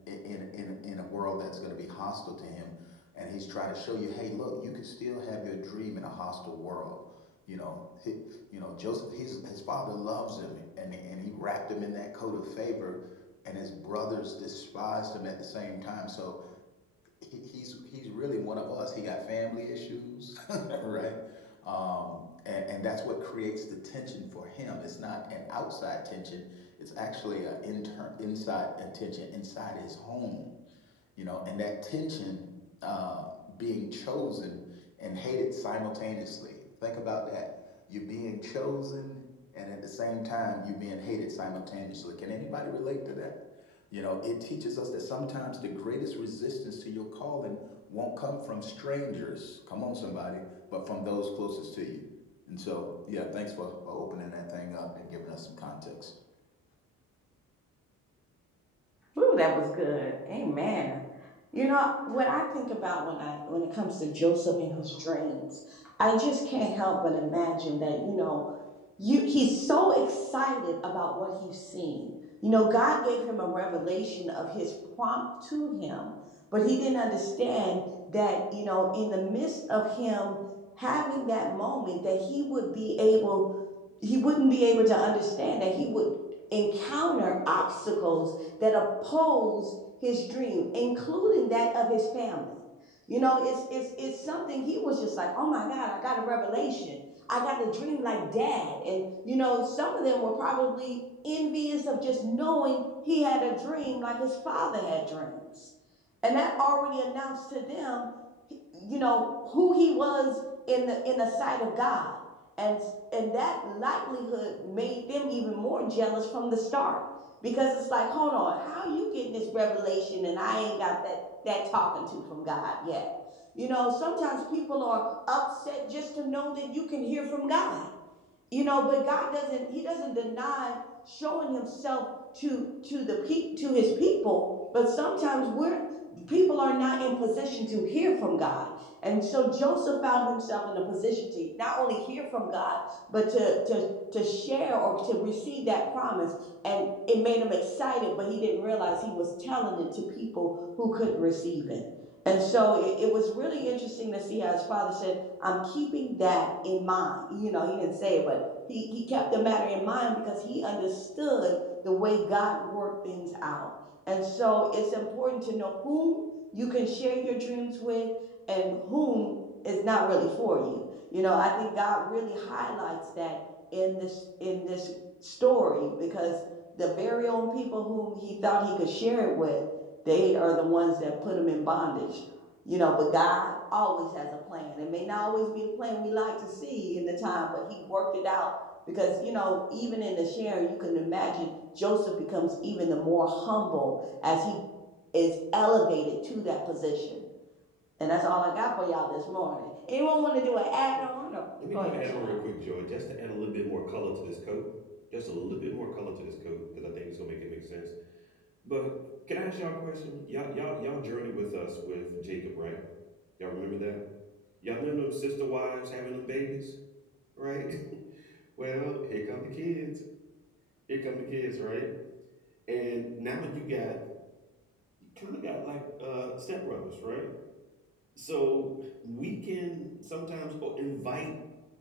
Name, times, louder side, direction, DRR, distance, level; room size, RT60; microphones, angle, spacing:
voice 1, 0.1-7.0 7.5-13.0 13.4-16.5 17.3-30.8 31.2-32.5 32.8-37.5 37.9-39.2 39.5-43.3 43.7-47.6 47.9-50.4 50.7-52.0 52.5-56.1, left 3 dB, 75° left, 3 dB, 0.5 m, -37 dB
voice 2, 59.2-61.0 61.5-68.4 69.0-72.1 72.4-76.1 76.5-77.8 78.1-80.4 80.8-83.4 84.0-86.1 86.5-89.7 90.0-92.6 93.1-97.0 97.3-101.0 101.2-105.7 106.2-108.1 108.7-110.4 110.7-112.2 112.6-117.0 117.4-121.2 121.4-123.1 123.5-125.0 125.3-127.9 128.5-130.8 131.1-132.0 132.3-135.8 136.1-143.8 144.1-146.3 146.6-150.5 150.8-151.8 152.3-158.4 158.7-161.5 161.8-163.7 164.1-166.2 166.5-168.1 168.5-169.4 169.6-170.8 171.1-173.4 173.7-174.9 175.2-176.4 176.8-179.6 180.1-182.2 182.7-188.5 188.9-191.5 191.7-193.9 194.2-194.6 195.1-197.2 198.0-201.4 201.7-202.2, right 1 dB, ahead, -4 dB, 0.3 m, -28 dB
voice 3, 201.6-204.6 205.1-207.9 208.6-208.9 209.3-212.8 213.4-214.0 214.6-216.7 217.4-219.9 220.9-221.9 222.7-224.1 225.2-227.3 228.2-231.4, right 1 dB, 15° right, -3 dB, 0.9 m, -35 dB
2.4 x 2.3 x 3.2 m, 1.1 s
hypercardioid pair, 45°, 44 cm